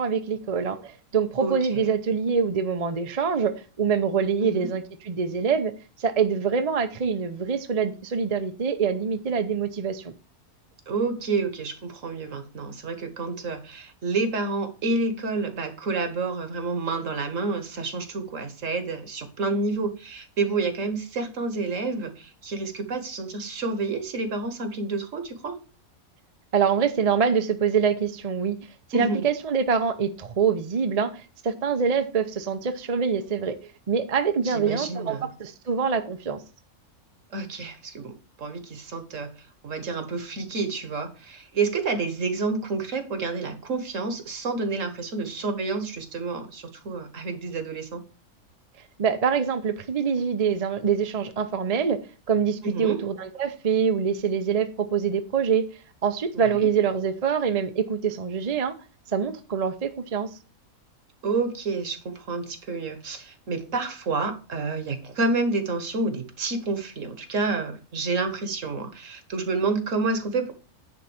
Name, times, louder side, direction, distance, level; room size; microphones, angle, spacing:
voice 1, 0.0-5.7 6.0-10.1 26.5-28.6 28.9-33.6 33.9-36.4 49.0-52.0 52.3-55.6 56.0-58.7 59.1-60.3, right 6 dB, 35° right, 0.6 m, -25 dB
voice 2, 1.4-1.9 4.4-4.7 10.9-25.6 28.9-29.2 34.4-35.3 37.3-48.0 52.6-53.0 56.3-56.7 61.2-70.5, right 3 dB, 60° right, 1.7 m, -29 dB
10.0 x 3.9 x 7.1 m
omnidirectional pair, 1.5 m